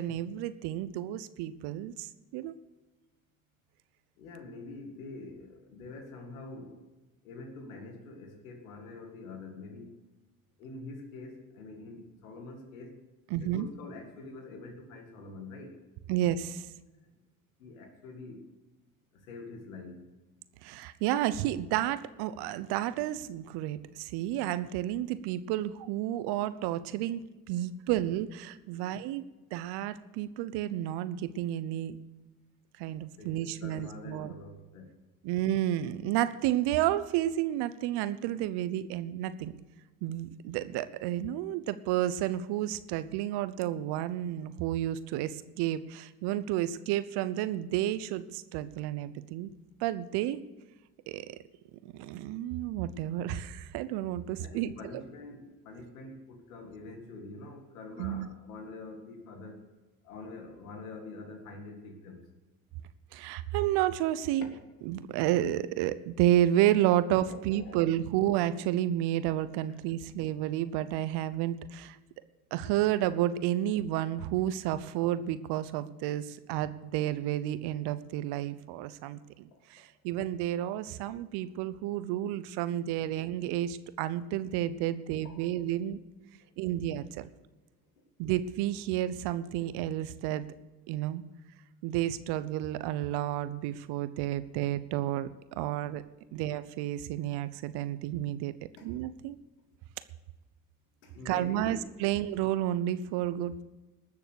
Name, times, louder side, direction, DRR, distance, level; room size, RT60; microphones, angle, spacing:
voice 1, 0.0-2.5 13.3-13.7 16.1-16.7 20.6-29.2 29.5-32.0 32.8-34.3 35.2-39.5 40.0-49.5 49.8-50.4 51.1-51.3 51.8-54.7 58.0-58.3 63.1-64.4 64.9-72.0 72.5-86.0 86.6-87.3 88.2-90.4 90.9-91.2 91.8-95.3 95.6-96.0 96.3-98.5 98.8-99.4 101.3-103.6, right 13 dB, 75° right, 14 dB, 0.9 m, -31 dB
voice 2, 4.2-6.9 7.2-10.0 10.6-13.0 13.4-15.8 17.6-18.5 19.1-20.1 28.7-29.0 33.2-35.0 54.4-59.7 60.0-62.3 64.4-64.5 67.3-67.8 79.5-79.9 85.2-85.6 86.4-86.5 88.0-88.1 96.2-96.3 98.8-99.0 101.0-101.8, left 3 dB, 90° left, 5 dB, 2.0 m, -46 dB
19.5 x 7.0 x 6.6 m, 1.1 s
hypercardioid pair, 55°, 40 cm